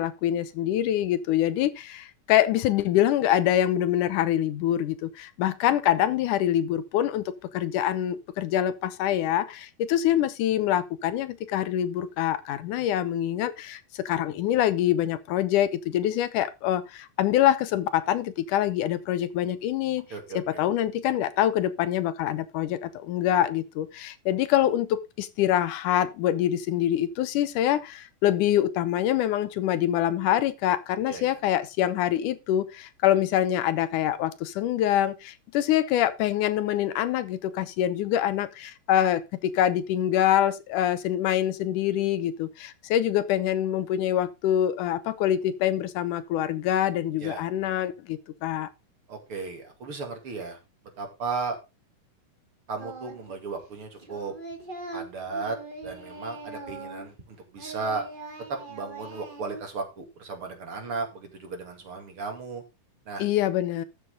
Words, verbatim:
Ngelakuinnya sendiri gitu. Jadi, kayak bisa dibilang nggak ada yang bener-bener hari libur gitu. Bahkan kadang di hari libur pun untuk pekerjaan pekerja lepas saya, itu saya masih melakukannya ketika hari libur, Kak. Karena ya mengingat sekarang ini lagi banyak project gitu. Jadi saya kayak, eee, ambillah kesempatan ketika lagi ada project banyak ini. Oke oke Siapa oke. tahu nanti kan nggak tahu ke depannya bakal ada project atau enggak gitu. Jadi kalau untuk istirahat buat diri sendiri itu sih saya lebih utamanya memang cuma di malam hari, Kak. Karena Iya saya iya. kayak siang hari itu, kalau misalnya ada kayak waktu senggang, itu saya kayak pengen nemenin anak gitu, kasihan juga anak, eee, ketika ditinggal, eee, sen main sendiri gitu. Saya juga pengen mempunyai waktu, eee, apa, quality time bersama keluarga dan juga Iya. anak gitu, Kak. Oke, aku bisa ngerti ya, betapa kamu tuh membagi waktunya cukup padat dan memang ada keinginan untuk bisa tetap membangun wa kualitas waktu bersama dengan anak, begitu juga dengan suami kamu. Nah, Iya bener.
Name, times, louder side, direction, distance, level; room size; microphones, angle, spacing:
voice 1, 0.0-20.1 20.3-48.7 63.2-63.8, left 11 dB, 80° left, 2.3 m, -25 dB
voice 2, 20.1-20.6 31.1-31.3 47.2-47.4 49.1-50.6 51.0-51.6 52.7-54.3 54.9-55.6 55.8-58.1 58.5-62.6 63.1-63.2, right 4 dB, 45° right, 2.9 m, -35 dB
Singing, 52.8-53.4 53.6-57.3 57.6-59.6, right 3 dB, 20° right, 1.8 m, -41 dB
13.5 x 7.3 x 3.7 m
omnidirectional pair, 3.7 m